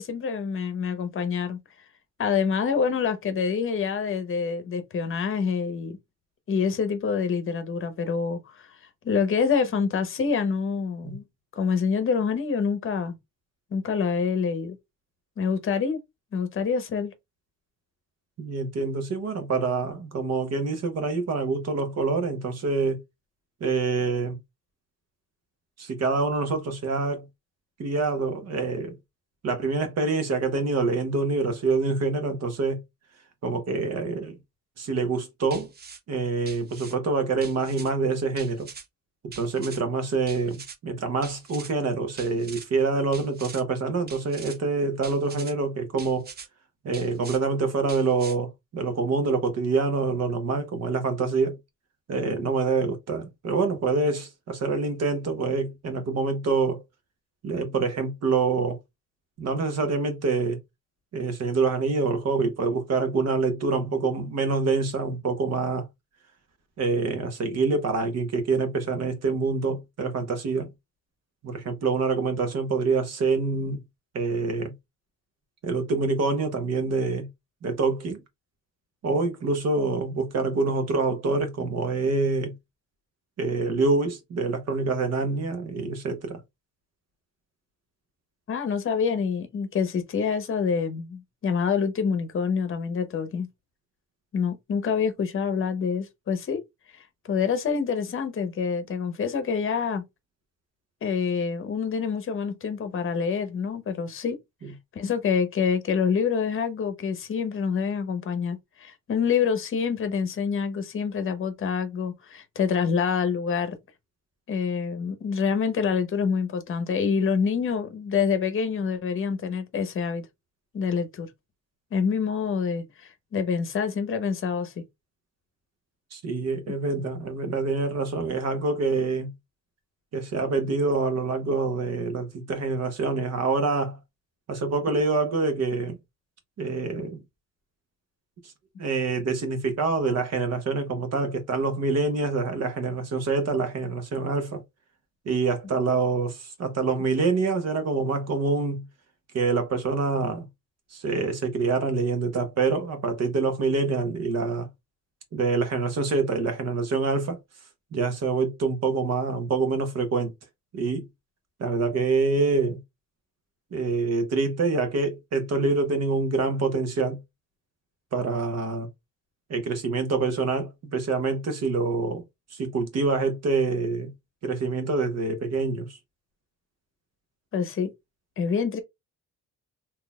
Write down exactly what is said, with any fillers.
siempre me, me acompañaron. Además de, bueno, las que te dije ya de, de, de espionaje y, y ese tipo de literatura, pero lo que es de fantasía, no, como El Señor de los Anillos, nunca, nunca la he leído. Me gustaría, me gustaría hacerlo. Y entiendo, sí, bueno, para, como quien dice por ahí, para gusto los colores, entonces, eh, si cada uno de nosotros se ha criado, eh, la primera experiencia que ha tenido leyendo un libro ha sido de un género, entonces, como que eh, si le gustó, eh, por supuesto va a querer más y más de ese género. Entonces, mientras más, se, mientras más un género se difiera del otro, entonces va a pensar, no, entonces este tal otro género que es como eh, completamente fuera de lo, de lo común, de lo cotidiano, de lo normal, como es la fantasía, eh, no me debe gustar. Pero bueno, puedes hacer el intento, puedes en algún momento leer, por ejemplo, no necesariamente eh, El Señor de los Anillos o El Hobbit, puedes buscar alguna lectura un poco menos densa, un poco más eh, asequible para alguien que quiera empezar en este mundo de la fantasía. Por ejemplo, una recomendación podría ser eh, El Último Unicornio, también de, de Tolkien, o incluso buscar algunos otros autores como es eh, Lewis, de las Crónicas de Narnia, y etcétera. Ah, no sabía ni que existía esa de llamado El Último Unicornio, también de Tolkien. No, nunca había escuchado hablar de eso. Pues sí, pudiera ser interesante, que te confieso que ya eh, uno tiene mucho menos tiempo para leer, ¿no? Pero sí, pienso que, que, que los libros es algo que siempre nos deben acompañar. Un libro siempre te enseña algo, siempre te aporta algo, te traslada al lugar. Eh, realmente la lectura es muy importante y los niños desde pequeños deberían tener ese hábito de lectura. Es mi modo de, de pensar, siempre he pensado así. Sí, es es verdad, es verdad, tienes razón. Es algo que, que se ha perdido a lo largo de las distintas generaciones. Ahora, hace poco he leído algo de que eh, eh, del significado de las generaciones como tal, que están los millennials, la, la generación Z, la generación alfa, y hasta los, hasta los millennials era como más común que las personas se, se criaran leyendo y tal, pero a partir de los millennials y la, de la generación Z y la generación alfa, ya se ha vuelto un poco más, un poco menos frecuente, y la verdad que eh, triste, ya que estos libros tienen un gran potencial para el crecimiento personal, especialmente si lo si cultivas este crecimiento desde pequeños. Pues sí, es bien triste.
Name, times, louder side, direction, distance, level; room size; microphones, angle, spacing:
voice 1, 0.0-1.6 2.2-6.0 6.5-8.7 9.0-11.2 11.5-13.1 13.7-14.8 15.4-16.0 16.3-17.1 88.5-93.5 94.3-96.6 96.9-100.0 101.0-104.4 104.9-113.8 114.5-120.3 120.7-121.3 121.9-124.8 126.7-126.8 137.0-137.1 177.5-177.9 178.4-178.8, left 6 dB, 40° left, 0.9 m, -26 dB
voice 2, 18.4-23.0 23.6-24.4 25.8-27.3 27.8-28.9 29.4-32.8 33.4-34.4 34.8-35.7 36.1-38.7 39.2-46.3 46.8-51.6 52.1-56.8 57.4-58.8 59.4-60.6 61.1-65.9 66.8-70.7 71.4-73.8 74.1-74.7 75.6-77.3 77.6-78.2 79.0-82.5 83.4-86.4 104.6-104.7 126.1-129.3 130.1-134.0 134.5-136.0 136.6-137.2 138.8-144.6 145.2-148.9 149.3-150.5 150.9-154.7 155.3-157.4 157.9-160.3 160.7-161.0 161.6-162.8 163.7-167.2 168.1-168.9 169.5-172.2 172.5-174.1 174.4-176.0, right 4 dB, 55° right, 1.1 m, -26 dB
sound 1, 35.5-36.0 36.4-36.9 37.4-37.9 38.4-38.9 39.3-39.8 40.3-40.8 41.2-41.7 42.2-42.7 43.1-43.6 44.1-44.6 45.0-45.5 46.0-46.5 46.9-47.4 47.9-48.4, right 6 dB, 30° right, 0.6 m, -43 dB
3.8 x 2.9 x 2.3 m
cardioid pair, 135°, 32 cm